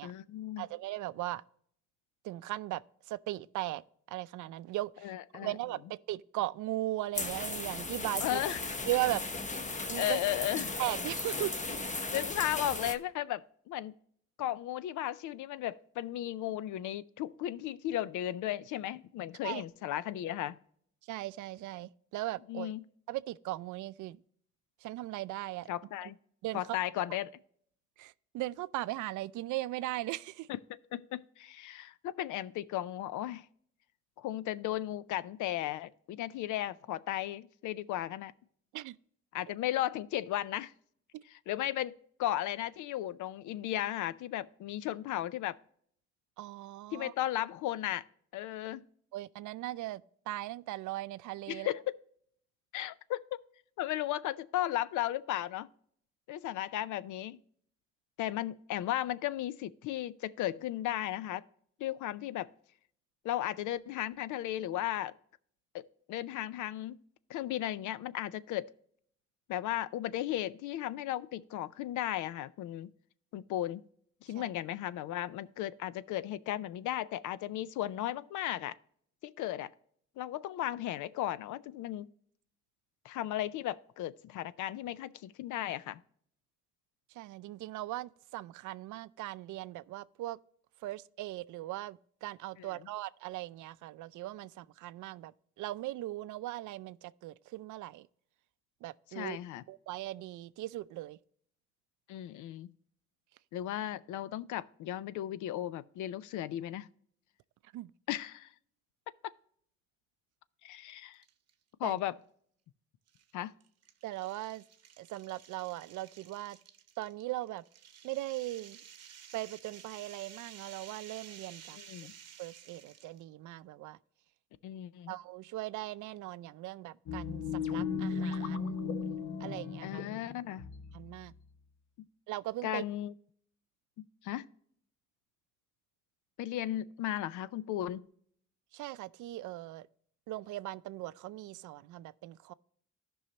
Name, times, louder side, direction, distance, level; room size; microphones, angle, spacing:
voice 1, 0.0-0.7 5.0-5.5 8.2-8.7 10.0-10.7 12.1-13.9 14.4-20.6 22.5-22.8 25.7-26.2 26.5-27.3 30.5-33.5 34.2-38.3 39.3-40.7 41.3-45.6 46.9-48.1 48.3-48.8 51.5-51.9 52.7-53.4 53.8-55.7 56.3-57.4 58.2-61.4 61.8-62.5 63.2-65.1 65.7-65.8 66.1-67.0 67.3-68.7 69.5-72.9 73.3-73.8 74.2-78.7 79.2-79.7 80.2-82.1 83.0-86.0 92.6-92.7 99.1-99.6 102.1-102.7 103.5-106.9 108.1-108.5 109.2-109.3 110.6-111.2 111.8-112.1 113.3-113.5 121.7-122.1 124.6-125.1 129.8-130.6 132.6-133.1 134.2-134.4 136.4-138.0, left 13 dB, 80° left, 0.5 m, -35 dB
voice 2, 0.6-1.4 2.2-2.8 3.1-3.8 4.1-8.4 8.9-9.2 9.9-10.2 10.8-11.5 11.8-12.0 19.4-19.6 21.1-22.7 23.1-24.2 24.8-25.7 26.4-26.6 28.0-30.5 38.7-38.9 46.4-47.1 49.1-51.7 74.3-74.5 87.1-90.4 90.8-95.3 95.6-98.1 98.8-99.4 99.7-101.2 107.7-107.9 111.8-112.0 114.0-114.6 115.0-116.6 117.0-117.6 118.0-118.8 119.3-121.8 122.4-124.0 125.1-128.8 129.4-130.0 130.9-131.3 132.3-132.8 138.7-139.9 140.3-142.5, right 16 dB, 75° right, 0.4 m, -38 dB
sound 1, 7.1-13.0, left 3 dB, 25° left, 0.9 m, -36 dB
sound 2, 111.1-111.5 112.0-112.1 113.1-123.2, right 9 dB, 55° right, 0.8 m, -54 dB
sound 3, 127.1-131.3, left 5 dB, 65° left, 1.0 m, -36 dB
14.0 x 5.5 x 2.8 m
cardioid pair, 90°, 30 cm